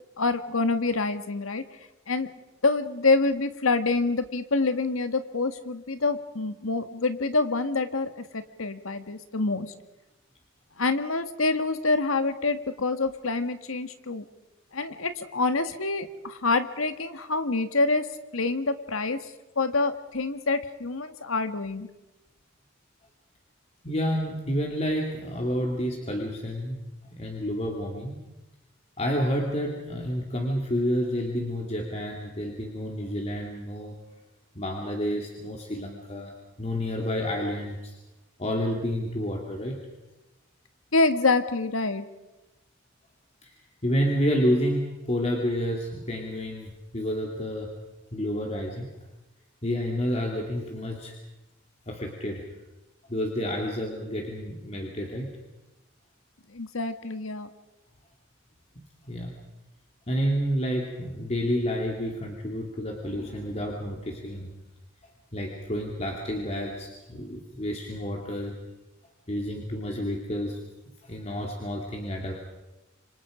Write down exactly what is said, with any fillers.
are gonna be rising, right? And the, there will be flooding. The people living near the coast would be the mo- would be the one that are affected by this the most. Animals, they lose their habitat because of climate change too. And it's honestly heartbreaking how nature is paying the price for the things that humans are doing. Yeah, even like about this pollution and global warming, I have heard that uh, in coming few years there'll be no Japan, there'll be no New Zealand, no Bangladesh, no Sri Lanka, no nearby islands. All will be into water, right? Yeah, exactly right. Even we are losing polar bears, penguin because of the global rising. The animals are getting too much affected because the ice are getting melted, right? Exactly, yeah. Yeah. And in like daily life, we contribute to the pollution without noticing, like throwing plastic bags, wasting water, using too much vehicles. In all small thing add up.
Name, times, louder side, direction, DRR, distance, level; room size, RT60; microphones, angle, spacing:
voice 1, 0.2-1.6 2.1-2.3 2.6-9.7 10.8-14.2 14.7-18.1 18.3-21.9 40.9-42.0 56.5-57.5, left 3 dB, 90° left, 10 dB, 1.6 m, -26 dB
voice 2, 23.8-26.9 27.2-28.2 29.0-34.0 34.5-38.0 38.4-39.8 43.4-47.8 48.1-48.9 49.6-51.2 51.9-52.5 53.1-55.3 59.1-59.3 60.1-64.5 65.3-68.6 69.3-70.6 71.0-72.5, equal, 30° left, 1 dB, 2.5 m, -29 dB
27.0 x 25.5 x 5.0 m, 1.0 s
head